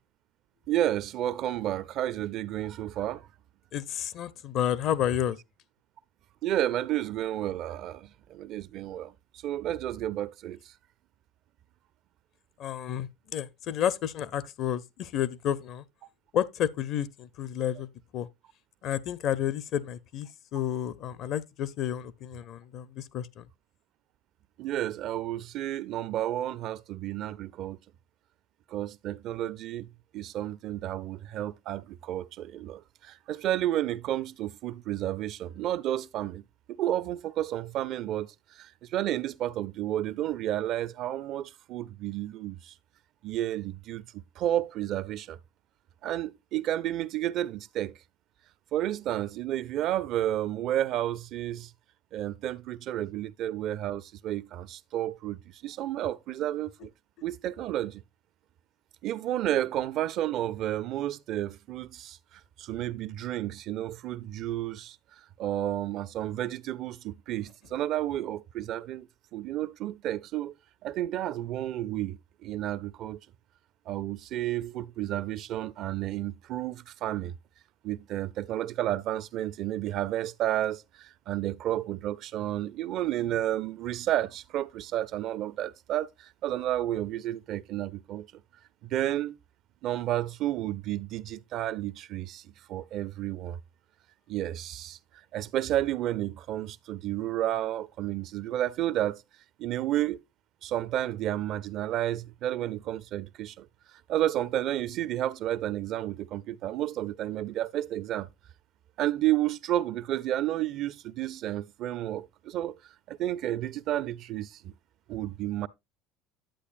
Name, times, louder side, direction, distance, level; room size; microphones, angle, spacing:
voice 1, 0.7-3.2 6.4-9.1 9.4-10.6 24.6-27.8 28.7-29.9 30.1-36.4 36.7-42.7 43.2-44.0 44.4-45.4 46.0-48.0 48.7-51.7 52.1-56.9 57.2-58.0 59.0-62.2 62.6-65.0 65.4-69.1 69.3-70.5 70.8-73.2 73.9-77.4 77.8-88.3 88.8-89.4 89.8-92.4 92.7-93.6 94.3-95.0 95.3-99.2 99.6-100.2 100.6-103.7 104.1-108.3 109.0-112.8 113.1-114.7 115.1-115.7, right 13 dB, 55° right, 0.5 m, -31 dB
voice 2, 3.7-5.4 12.6-15.8 16.3-18.3 18.8-23.5, left 10 dB, 55° left, 0.6 m, -31 dB
10.0 x 8.3 x 2.5 m
hypercardioid pair, 80°, 0 cm